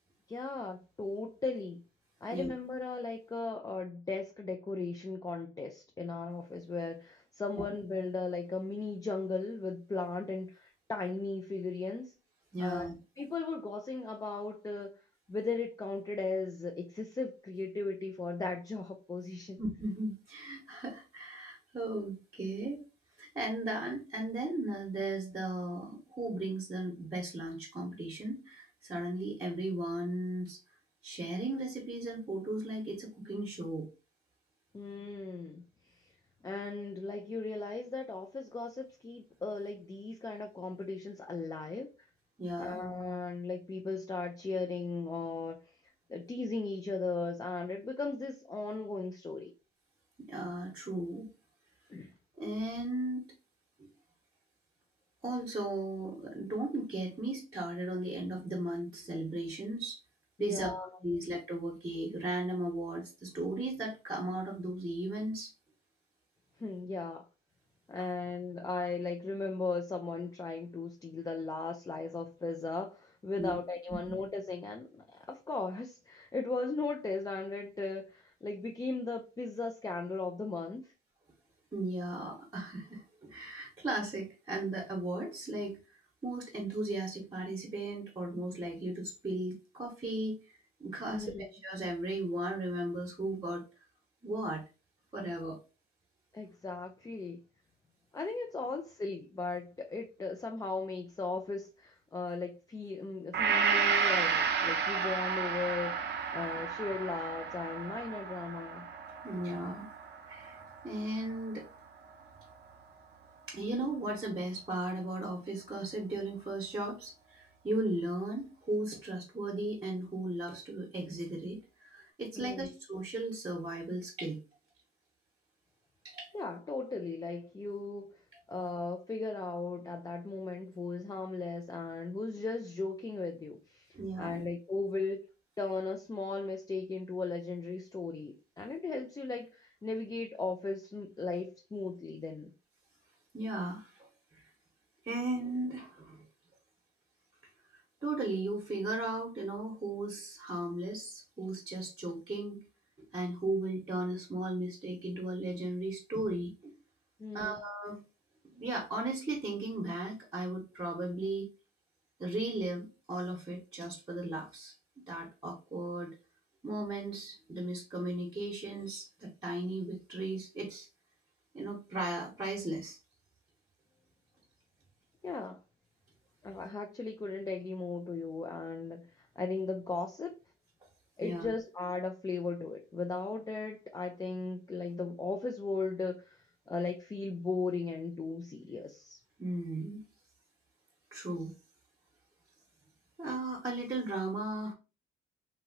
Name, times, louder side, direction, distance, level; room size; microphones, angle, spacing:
voice 1, 0.3-1.8 2.2-12.1 12.6-12.9 13.2-14.9 15.3-19.6 34.7-35.6 35.9-36.1 36.4-42.1 42.6-45.7 46.1-49.5 51.9-52.1 60.4-61.2 66.6-67.2 67.9-80.9 91.0-91.5 96.3-97.4 98.1-106.0 106.3-108.9 122.4-122.7 126.3-128.2 128.5-135.2 135.6-142.5 157.2-157.6 175.2-175.6 176.4-180.3 181.2-189.2, left 3 dB, 20° left, 0.3 m, -37 dB
voice 2, 12.5-12.9 19.6-22.8 23.2-30.6 31.0-33.9 42.4-42.8 50.3-51.3 52.4-53.3 53.8-53.9 55.2-60.0 60.4-60.7 61.0-65.5 73.4-73.5 74.0-74.1 81.7-85.8 86.2-90.3 90.8-93.6 94.2-94.6 95.1-95.6 109.2-109.9 110.3-110.6 110.8-111.6 113.5-124.4 126.0-126.3 133.9-134.4 143.3-144.1 145.0-146.2 148.0-152.6 153.1-156.7 157.3-158.0 158.5-161.4 162.2-164.7 165.1-166.1 166.6-170.9 171.5-173.0 181.2-181.5 189.4-190.1 191.1-191.5 193.2-194.7, right 2 dB, 25° right, 0.9 m, -36 dB
Gong, 103.3-111.6 112.1-112.2, right 6 dB, 60° right, 0.6 m, -32 dB
2.8 x 2.7 x 2.6 m
cardioid pair, 90°, 20 cm